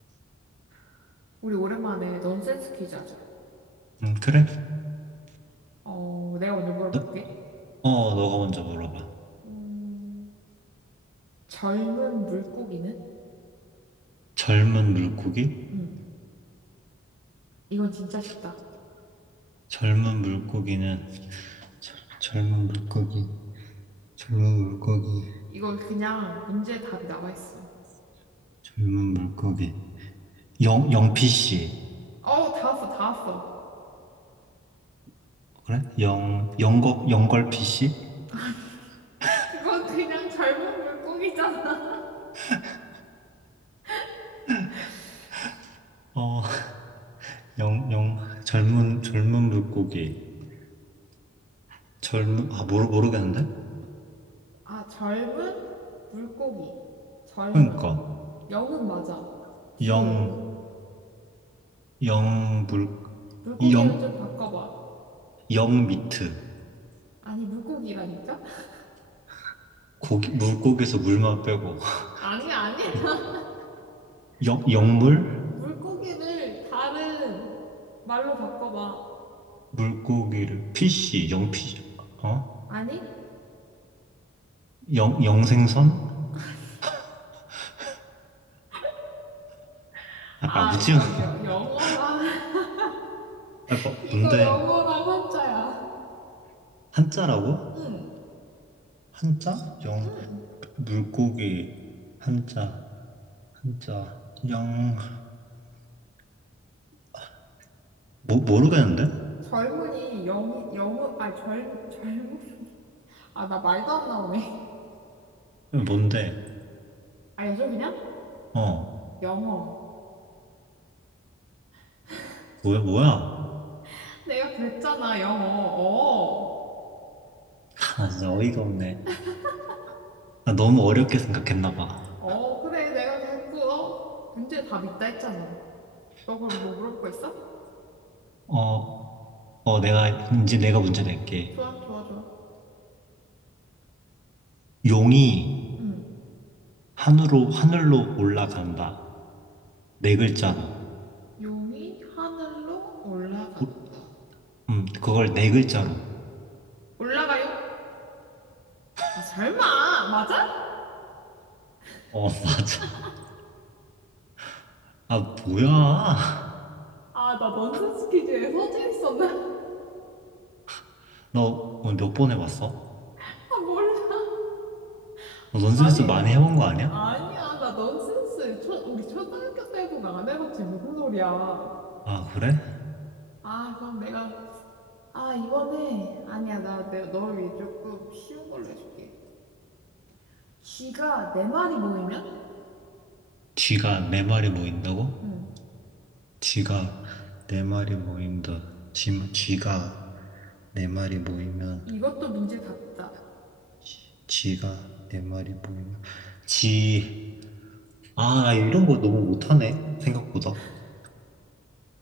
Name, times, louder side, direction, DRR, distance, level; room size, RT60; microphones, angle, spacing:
voice 1, 1.4-3.0 5.9-7.3 9.4-10.3 11.5-13.0 15.7-15.9 17.7-18.6 25.5-27.7 32.2-33.4 38.3-38.9 39.3-42.0 43.8-44.1 44.7-45.3 54.7-55.6 56.1-56.7 57.3-57.7 58.5-59.3 59.8-60.2 63.4-64.7 67.3-68.8 72.2-73.4 74.7-75.1 75.6-77.5 78.0-79.0 82.7-83.1 86.4-86.8 88.7-88.9 89.9-93.0 93.7-95.8 97.7-98.0 100.0-100.4 109.5-112.5 113.1-114.5 115.8-115.9 117.4-118.0 119.2-119.7 122.1-122.4 123.8-126.5 129.1-129.8 132.2-134.0 134.3-135.6 136.3-137.4 141.6-142.3 145.8-146.0 151.4-153.5 153.9-154.0 157.0-157.6 159.2-160.6 161.8-162.0 162.8-162.9 167.1-169.5 173.2-174.3 175.2-175.4 175.7-176.1 176.9-181.7 183.4-184.3 185.1-189.1 190.6-192.2 195.2-195.5 201.9-203.1 210.5-210.7, right 2 dB, 75° right, -1 dB, 1.8 m, -28 dB
voice 2, 4.0-4.6 6.9-7.0 7.8-9.1 14.4-15.5 18.2-18.3 19.7-21.0 21.3-23.3 24.2-25.3 28.8-29.7 30.0-30.1 30.6-31.7 35.7-38.0 39.2-39.7 42.4-42.8 44.5-44.9 45.3-45.6 46.1-46.7 47.2-50.2 52.0-53.5 57.5-58.0 59.8-60.3 62.0-62.9 63.6-64.0 65.5-66.4 69.3-69.5 70.0-72.3 74.4-75.4 79.7-81.7 82.2-82.4 84.9-86.0 86.8-87.1 87.5-88.0 90.4-91.3 91.8-92.0 93.7-94.5 96.9-97.6 99.1-100.1 100.8-101.7 102.2-102.8 103.6-104.1 104.4-105.2 107.1-107.3 108.2-109.1 115.7-116.4 118.5-118.9 122.6-123.3 127.8-129.0 130.5-132.0 132.3-132.4 136.5-136.7 138.5-138.9 139.7-141.5 144.8-145.5 147.0-148.9 150.0-150.7 153.6-153.7 154.7-156.0 159.0-159.4 162.1-162.9 164.4-164.6 165.1-166.5 170.7-170.8 171.3-172.7 175.5-176.9 182.1-182.7 193.6-195.1 196.4-198.6 198.9-199.9 200.4-200.5 200.7-201.8 203.9-204.0 204.3-207.1 208.2-210.6, right 2 dB, 40° right, 11 dB, 1.0 m, -23 dB
28.0 x 22.5 x 6.7 m, 2.7 s
head